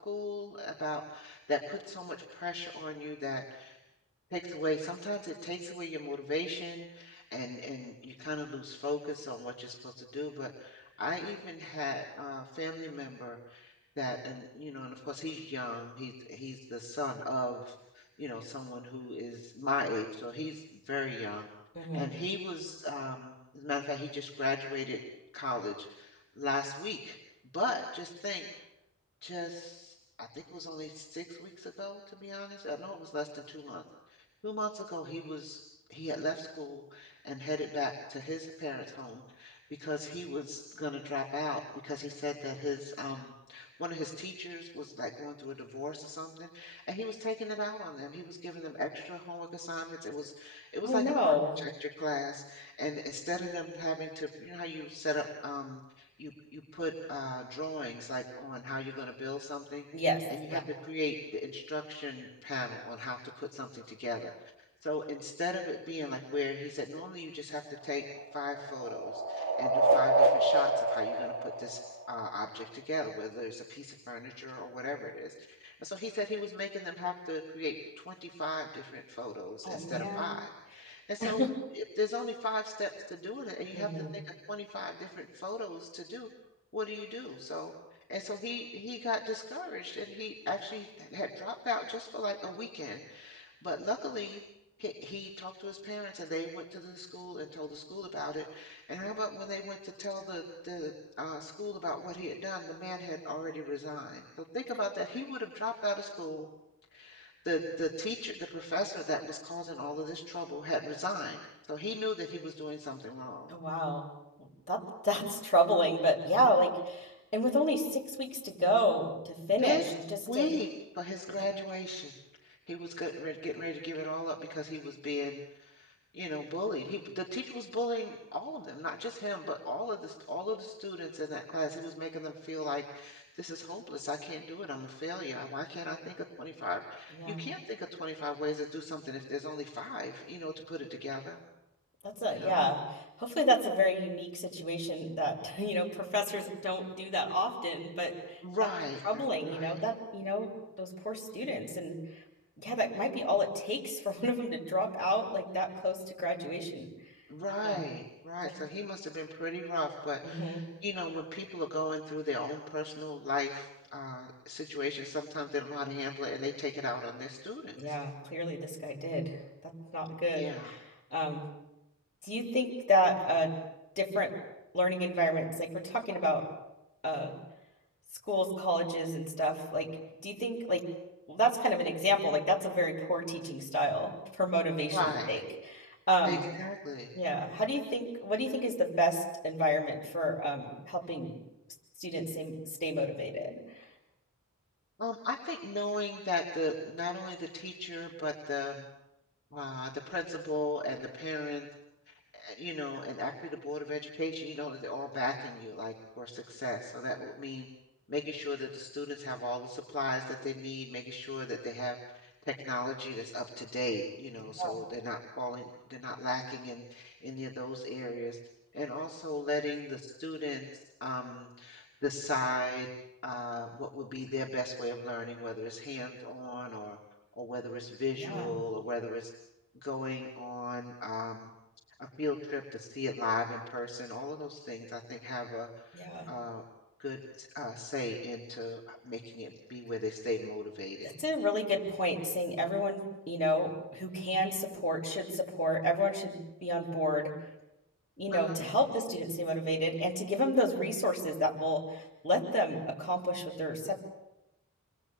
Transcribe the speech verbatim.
school about that puts so much pressure on you that takes away sometimes it takes away your motivation and and you kind of lose focus on what you're supposed to do. But I even had a family member that and you know and of course he's young. He's he's the son of you know someone who is my age, so he's very young. And Mhm. he was um as a matter of fact he just graduated college last week. But just think just I think it was only six weeks ago, to be honest. I know it was less than two months. two months ago, he was he had left school and headed back to his parents' home because he was gonna drop out because he said that his um one of his teachers was like going through a divorce or something, and he was taking it out on them. He was giving them extra homework assignments. It was it was Oh, like a metal no. detector class, and instead of them having to, you know how you set up um you you put uh drawings like on how you're going to build something Yes, and you yeah. have to create the instruction panel on how to put something together. So instead of it being like where he said normally you just have to take five photos and do five different shots of how you're going to put this uh, object together, whether it's a piece of furniture or whatever it is. And so he said he was making them have to create twenty-five different photos Oh, instead of man. five. And so if there's only five steps to doing it and you have to Mhm. think of twenty-five different photos to do, what do you do? So and so he he got discouraged and he actually had dropped out just for like a weekend. But luckily he, he talked to his parents and they went to the school and told the school about it. And how about when they went to tell the the uh, school about what he had done, the man had already resigned. So think about that. He would have dropped out of school. The the teacher, the professor that was causing all of this trouble had resigned. So he knew that he was doing something wrong. Oh, wow. That that's troubling, but yeah, like and with only six weeks to go to finish, This just to week for his graduation, he was getting ready, getting ready to give it all up because he was being, you know, bullied. He the teacher was bullying all of them, not just him, but all of the all of the students in that class. He was making them feel like this is hopeless. I can't do it. I'm a failure. Why can't I think of twenty-five? You yeah. can't think of twenty-five ways to do something if there's only five, you know, to put it together, That's a you know. yeah. Hopefully that's a very unique situation that, you know, professors don't do that often, but that's Right, troubling, you know, right. that, you know, those poor students and yeah, that might be all it takes for one of them to drop out like that close to graduation. Um, Right, right. So he must have been pretty rough, but mhm. you know, when people are going through their own personal life uh situations, sometimes they don't know how to handle it and they take it out on their students. Yeah, clearly this guy did. That's not good. Yeah. Um, do you think that uh, different learning environments, like we're talking about uh, schools, colleges, and stuff, like, do you think, like, well, that's kind of an example, like, that's a very poor teaching style for motivation's Right. sake. Um, Exactly. yeah, how do you think, what do you think is the best environment for um, helping students stay, stay motivated? Um, I think knowing that the not only the teacher but the uh the principal and the parents, uh, you know, and actually the Board of Education, you know, that they're all backing you like for success. So that would mean making sure that the students have all the supplies that they need, making sure that they have technology that's up to date, you know, so they're not falling, they're not lacking in any of those areas. And also letting the students um, decide uh, what would be their best way of learning, whether it's hands-on or or whether it's Yeah. visual or whether it's going on um, a field trip to see it live in person. All of those things I think have a, Yeah. a good uh, say into making it be where they stay motivated. That's a really good point, saying everyone, you know, who can support should support. Everyone should be on board, you know, to Uh-huh. help the students stay motivated and to give them those resources that will let them accomplish what they're set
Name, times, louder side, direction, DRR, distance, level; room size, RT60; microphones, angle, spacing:
voice 1, 0.0-3.8 4.3-21.5 21.8-25.0 25.3-27.2 27.5-28.5 29.2-34.2 34.4-35.6 35.9-59.9 60.3-64.5 64.8-68.0 68.3-71.8 72.1-81.5 81.7-86.3 86.7-94.4 94.8-106.5 106.9-111.4 111.7-113.6 119.6-119.8 120.3-120.7 120.9-122.1 122.4-141.4 142.3-142.7 148.4-149.8 157.3-168.0 170.3-170.7 172.3-172.4 184.9-185.3 186.2-187.1 195.0-198.9 199.5-201.7 202.1-207.7 208.1-218.4 218.7-220.7 221.0-222.9 223.2-227.0 227.4-229.3 229.8-231.5 232.0-236.6 237.0-241.1 248.3-248.7, left 2 dB, 50° left, -1 dB, 2.9 m, -37 dB
voice 2, 21.8-22.1 50.8-51.5 59.9-60.2 60.5-60.6 79.6-80.3 81.2-81.5 83.7-84.1 113.5-114.0 114.4-119.8 120.1-120.5 121.3-121.4 137.1-137.4 142.0-148.4 149.0-150.5 150.8-152.2 152.6-156.9 157.6-157.9 158.4-158.5 160.2-160.6 167.8-169.4 169.9-170.8 171.1-171.5 172.2-173.5 174.0-174.3 174.7-176.4 177.0-177.4 178.3-179.9 180.2-180.8 181.3-185.4 185.7-186.4 187.1-191.3 192.0-192.5 192.8-193.8 214.6-214.7 228.2-228.5 235.9-236.3 241.2-247.3 248.2-253.9, equal, 35° left, -2 dB, 7.2 m, -31 dB
sound 1, 67.7-72.4, right 2 dB, 45° right, 2.9 m, -28 dB
30.0 x 22.0 x 9.0 m, 0.90 s
head